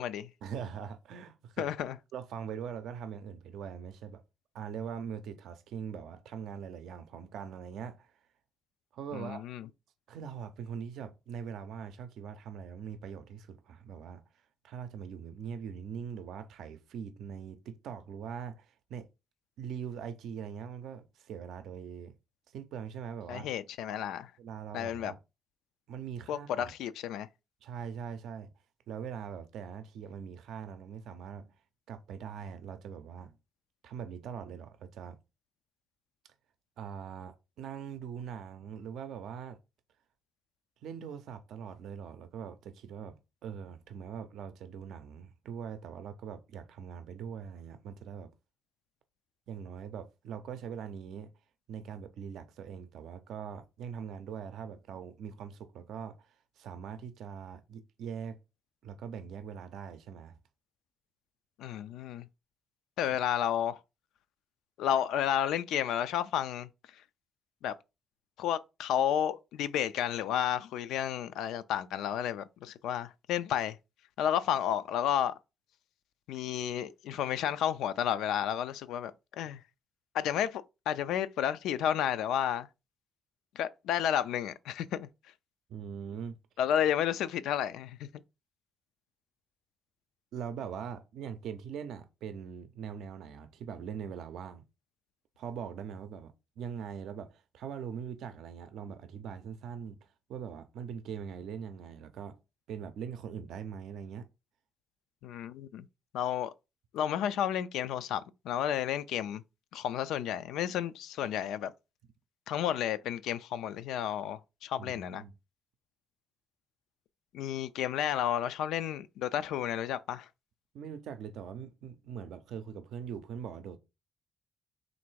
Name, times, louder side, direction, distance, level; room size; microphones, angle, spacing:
voice 1, 0.4-1.7 2.1-4.2 4.5-8.1 8.9-9.4 10.1-14.2 14.6-19.1 19.6-22.2 22.5-23.5 24.4-25.2 25.9-26.7 27.6-28.5 28.9-31.5 31.9-33.3 33.8-35.2 36.8-39.6 40.8-43.2 43.4-48.3 49.5-51.3 51.7-58.4 58.8-60.4 85.7-86.4 90.3-94.6 95.4-102.4 102.7-104.3 114.8-115.3 120.7-123.8, right 7 dB, 80° right, 0.5 m, -42 dB
voice 2, 1.6-2.0 9.1-9.7 23.3-24.3 24.7-25.1 26.3-27.3 61.6-62.3 63.0-63.8 64.8-66.7 67.6-67.7 68.4-73.8 74.2-75.3 76.3-79.1 79.4-79.6 80.1-82.7 83.6-85.1 86.6-88.1 105.2-105.9 106.1-106.5 106.9-109.4 109.7-111.7 112.5-115.2 117.3-120.3, left 10 dB, 85° left, 0.3 m, -31 dB
3.3 x 2.5 x 4.5 m
cardioid pair, 90°, 0 cm